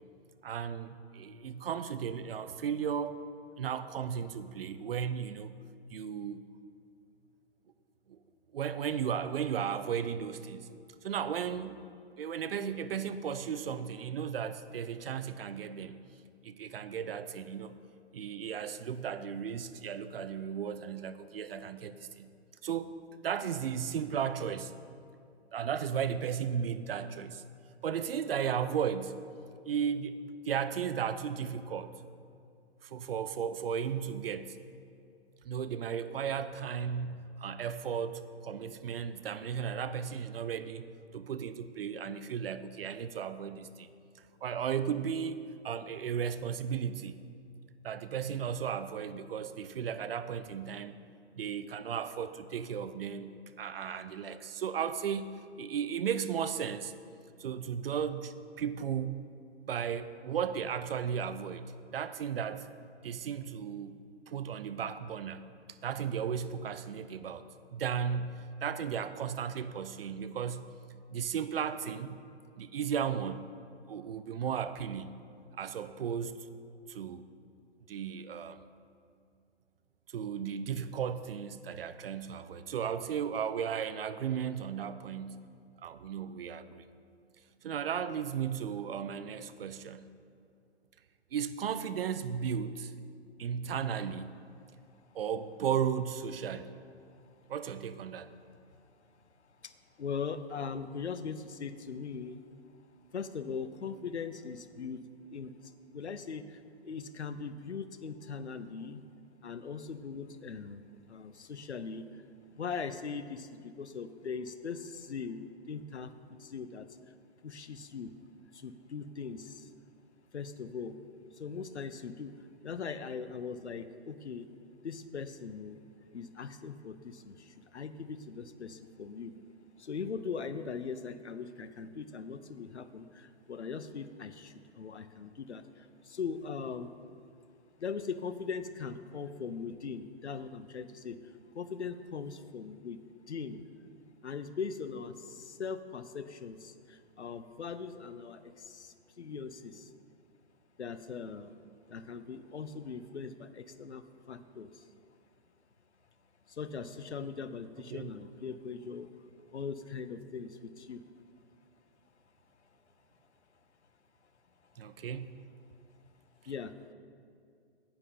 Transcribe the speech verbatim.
and it it comes with a uh, failure now comes into play when you know you when, when you are when you are avoiding those things. So now when when a person a person pursues something, he knows that there's a chance he can get them. He, he can get that thing, you know. He, he has looked at the risks, he has looked at the rewards, and he's like, okay, yes, I can get this thing. So that is the simpler choice. And that is why the person made that choice. But the things that he avoids, he, there are things that are too difficult for, for, for, for him to get. No, they might require time, uh, effort, commitment, determination, and that person is not ready to put into play, and he feels like, okay, I need to avoid this thing. Or, or it could be um, a, a responsibility that the person also avoids because they feel like at that point in time they cannot afford to take care of them uh, and the likes. So I would say it, it makes more sense to, to judge people by what they actually avoid. That thing that they seem to put on the back burner, that thing they always procrastinate about, than that thing they are constantly pursuing, because the simpler thing, the easier one, will, will be more appealing as opposed to the um, to the difficult things that they are trying to avoid. So I would say uh, we are in agreement on that point. Uh, we know we agree. So now that leads me to uh, my next question. Is confidence built internally or borrowed socially? What's your take on that? Well, um, I'm just going to say to me, first of all, confidence is built in, will I say, it can be built internally and also built um, uh, socially. Why I say this is because of there is this zeal, internal zeal that pushes you to do things, first of all. So most times you do. That's why I, I was like, okay, this person oh, is asking for this, so should I give it to this person from you? So even though I know that yes, like I wish I can do it and nothing will happen, but I just feel I should or I can do that. So um, let me say confidence can come from within. That's what I'm trying to say. Confidence comes from within and it's based on our self-perceptions, our values and our experiences that uh, that can be also be influenced by external factors such as social media validation Okay. and peer pressure, all those kind of things with you. Okay. Yeah.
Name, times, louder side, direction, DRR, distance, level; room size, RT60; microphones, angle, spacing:
voice 1, 0.4-3.3 3.6-5.6 5.9-6.5 8.1-8.2 8.5-10.7 11.0-11.9 12.2-16.0 16.4-17.8 18.1-22.3 22.6-22.9 23.2-24.7 25.5-27.4 27.8-29.2 29.6-31.9 32.8-34.6 35.4-40.8 41.1-43.9 44.4-47.2 47.8-51.0 51.4-56.9 57.4-59.2 59.7-62.7 63.0-64.0 64.3-65.5 65.8-67.5 67.7-70.7 71.1-72.2 72.6-73.5 73.9-75.1 75.6-76.5 76.9-77.2 77.9-78.6 80.1-85.4 85.8-86.8 87.6-90.1 91.3-92.9 93.4-94.3 95.1-96.7 97.5-98.3 157.9-158.1 164.8-165.4, right 7 dB, 60° right, 13 dB, 0.6 m, -35 dB
voice 2, 100.0-102.4 103.1-105.0 105.3-105.5 105.9-109.0 109.4-110.8 111.1-112.0 112.6-116.9 117.4-118.1 118.5-119.6 120.3-121.0 121.4-122.3 122.6-124.5 124.8-125.8 126.1-129.3 129.8-135.6 136.1-136.9 137.8-141.2 141.5-143.0 143.3-143.6 144.2-149.9 150.8-151.5 151.9-154.0 154.3-154.7 156.5-159.1 159.5-161.0 166.5-166.7, left 5 dB, 85° left, 12 dB, 0.8 m, -40 dB
9.8 x 9.0 x 5.5 m, 2.4 s
figure-of-eight pair, 130°, 33 cm